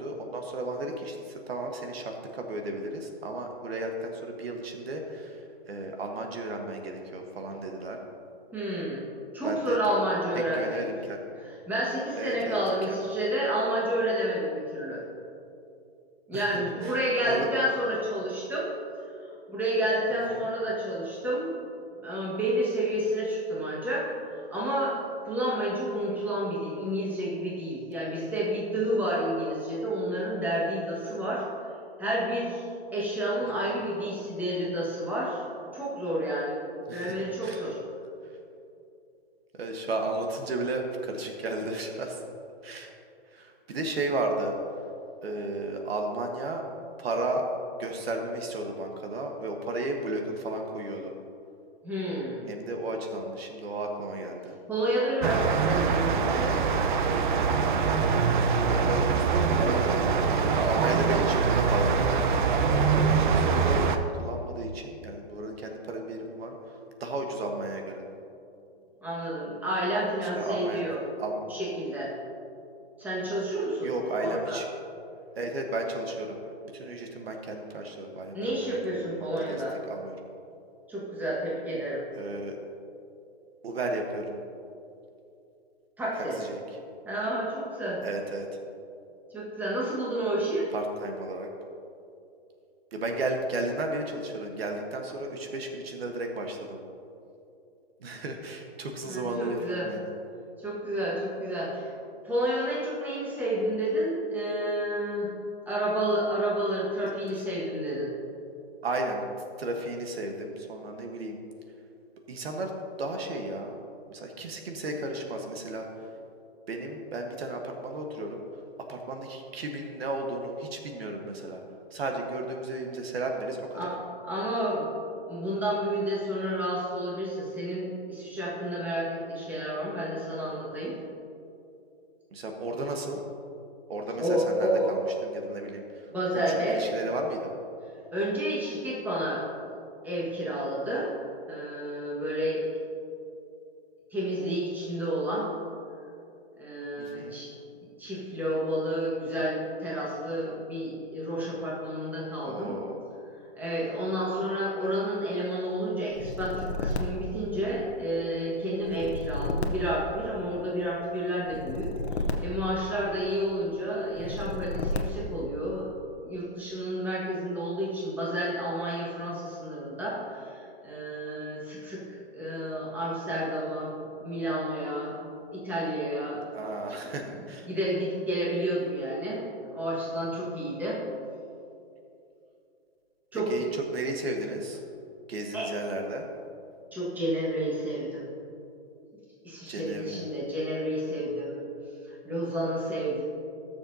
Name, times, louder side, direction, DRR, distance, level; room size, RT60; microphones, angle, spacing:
voice 1, 0.0-8.0 9.4-10.0 10.3-11.3 12.2-12.6 12.9-13.1 16.3-17.5 20.1-20.5 33.4-33.8 36.9-37.6 39.5-42.2 42.6-42.9 43.3-44.6 45.2-46.6 47.0-47.4 47.8-51.1 52.5-54.5 58.5-60.0 60.3-62.1 62.5-63.9 64.2-68.1 70.3-70.8 71.2-71.5 73.8-74.7 75.3-80.2 82.2-82.6 83.6-84.4 86.4-86.5 88.0-88.5 90.7-91.5 92.9-96.8 98.0-100.1 107.0-107.4 108.8-109.2 109.6-111.4 112.3-112.7 113.0-113.8 114.1-115.9 116.7-118.4 118.9-121.6 121.9-123.9 132.3-133.2 133.9-136.1 136.3-137.5 147.0-147.4 152.4-153.0 176.5-177.7 183.3-184.8 185.3-186.3 189.7-190.3, right 2 dB, 70° right, 3 dB, 1.4 m, -34 dB
voice 2, 8.5-9.1 9.3-10.8 11.7-15.0 16.3-18.7 19.5-21.5 22.0-24.1 24.5-31.4 32.0-32.7 32.9-35.4 35.7-36.6 36.9-37.7 51.8-52.5 54.7-56.6 69.0-71.0 71.5-72.1 73.0-74.6 78.3-79.8 80.9-82.0 86.0-86.4 87.1-88.0 89.3-90.7 99.0-99.9 100.6-101.9 102.2-105.3 105.7-108.1 123.7-124.9 125.3-130.9 134.2-134.9 136.1-136.8 138.1-139.5 140.0-141.2 141.5-142.7 144.1-145.5 146.6-147.5 148.0-152.8 153.6-161.9 162.4-165.9 166.2-170.6 170.8-173.9 174.2-175.2 175.5-176.5 176.9-177.1 177.7-179.4 179.7-181.0 183.3-183.7 185.5-185.7 186.9-188.3 189.4-191.6 192.2-193.2, right 1 dB, 5° right, -6 dB, 1.6 m, -30 dB
sound 1, 55.2-64.0, right 5 dB, 50° right, 0.7 m, -24 dB
sound 2, 156.1-158.1 158.8-160.7 161.4-163.4 164.1-165.5, left 2 dB, 90° left, 1.0 m, -33 dB
17.5 x 6.8 x 2.8 m, 2.6 s
hypercardioid pair, 145°, 31 cm